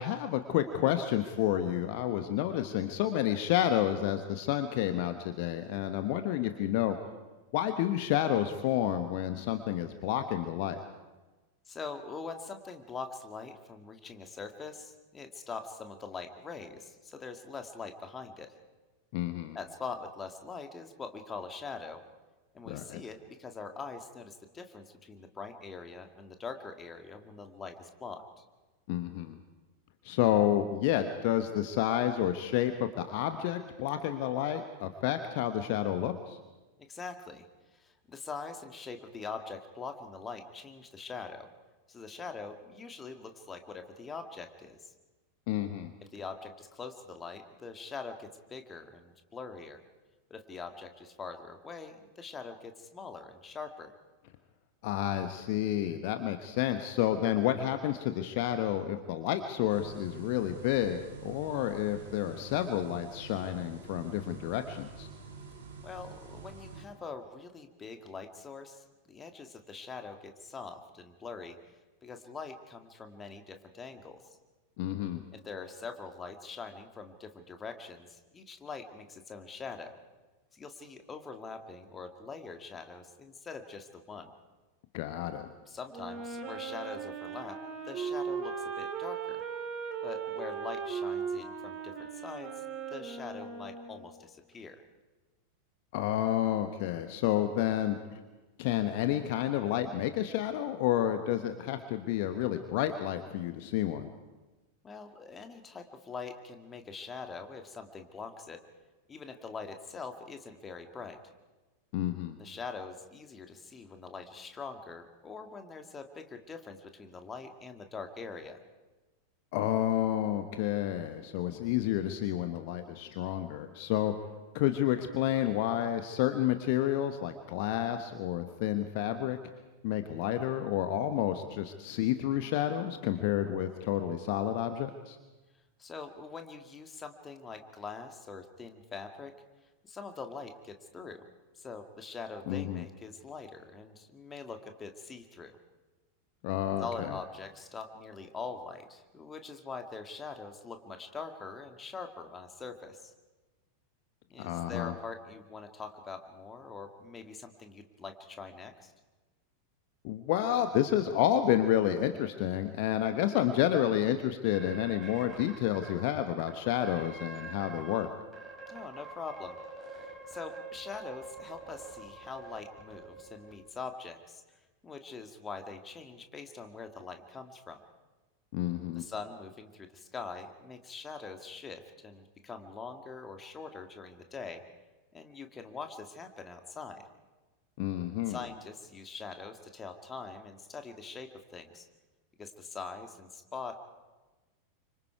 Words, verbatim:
I have a quick question for you. I was noticing so many shadows as the sun came out today, and I'm wondering if you know why do shadows form when something is blocking the light? So, when something blocks light from reaching a surface, it stops some of the light rays, so there's less light behind it. Hmm. That spot with less light is what we call a shadow, and we Right. see it because our eyes notice the difference between the bright area and the darker area when the light is blocked. Hmm. So, yeah, does the size or shape of the object blocking the light affect how the shadow looks? Exactly. The size and shape of the object blocking the light change the shadow, so the shadow usually looks like whatever the object is. If Hmm. the object is close to the light, the shadow gets bigger and blurrier. But if the object is farther away, the shadow gets smaller and sharper. I see. That makes sense. So then what happens to the shadow if the light source is really big or if there are several lights shining from different directions? Well, when you have a really big light source, the edges of the shadow get soft and blurry because light comes from many different angles. If Hmm. there are several lights shining from different directions, each light makes its own shadow. So you'll see overlapping or layered shadows instead of just the one. Got it. Sometimes, where shadows overlap, the shadow looks a bit darker, but where light shines in from different sides, the shadow might almost disappear. Okay. So then can any kind of light make a shadow or does it have to be a really bright light for you to see one? Well, any type of light can make a shadow if something blocks it, even if the light itself isn't very bright. The Hmm. shadow is easier to see when the light is stronger, or when there's a bigger difference between the light and the dark area. Okay, so it's easier to see when the light is stronger. So, could you explain why certain materials like glass or thin fabric make lighter or almost just see through shadows compared with totally solid objects? So, when you use something like glass or thin fabric, some of the light gets through, so the shadow they make Hmm. is lighter and may look a bit see through. Solid Okay. objects stop nearly all light, which is why their shadows look much darker and sharper on a surface. Is Uh there a huh. part you want to talk about more, or maybe something you'd like to try next? Well, this has all been really interesting, and I guess I'm generally interested in any more details you have about shadows and how they work. Oh, no problem. So, shadows help us see how light moves and meets objects, which is why they change based on where the light comes from. The Hmm. sun moving through the sky makes shadows shift and become longer or shorter during the day, and you can watch this happen outside. Hmm. Scientists use shadows to tell time and study the shape of things, because the size and spot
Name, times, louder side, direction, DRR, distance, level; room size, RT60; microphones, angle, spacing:
voice 1, 0.0-7.0 7.5-10.8 19.1-19.6 22.7-23.0 28.9-29.4 30.0-36.4 45.5-45.9 54.8-65.1 74.8-75.2 84.9-85.5 95.9-98.2 98.6-104.1 111.9-112.4 119.5-124.1 124.5-129.4 129.8-135.2 142.5-142.8 146.4-147.2 154.4-154.9 160.0-168.1 178.5-179.0 187.8-188.4, left 12 dB, 50° left, 8 dB, 1.1 m, -30 dB
voice 2, 11.7-18.6 19.5-22.0 22.5-28.4 36.9-37.5 37.7-41.5 41.9-44.9 46.1-49.8 50.3-53.9 65.8-71.6 72.0-74.3 75.3-80.0 80.5-84.3 85.7-87.6 87.8-89.4 90.0-94.8 104.8-108.6 109.1-111.2 112.4-118.6 135.8-139.3 139.8-141.2 141.5-145.6 146.8-153.1 154.3-158.9 168.7-169.6 169.9-174.4 174.8-177.8 178.9-184.6 185.1-187.0 188.3-191.9 192.4-193.8, left 4 dB, 20° left, 6 dB, 2.1 m, -43 dB
sound 1, 59.7-66.8, right 4 dB, 65° right, 3.8 m, -47 dB
Wind instrument woodwind instrument, 85.9-94.2, right 6 dB, 35° right, 3.1 m, -38 dB
sound 2, 164.5-165.9 166.4-166.5 166.8-168.0 168.3-173.5, right 3 dB, 10° right, 6.7 m, -46 dB
29.5 x 25.5 x 4.7 m, 1.2 s
figure-of-eight pair, 90°, 0 cm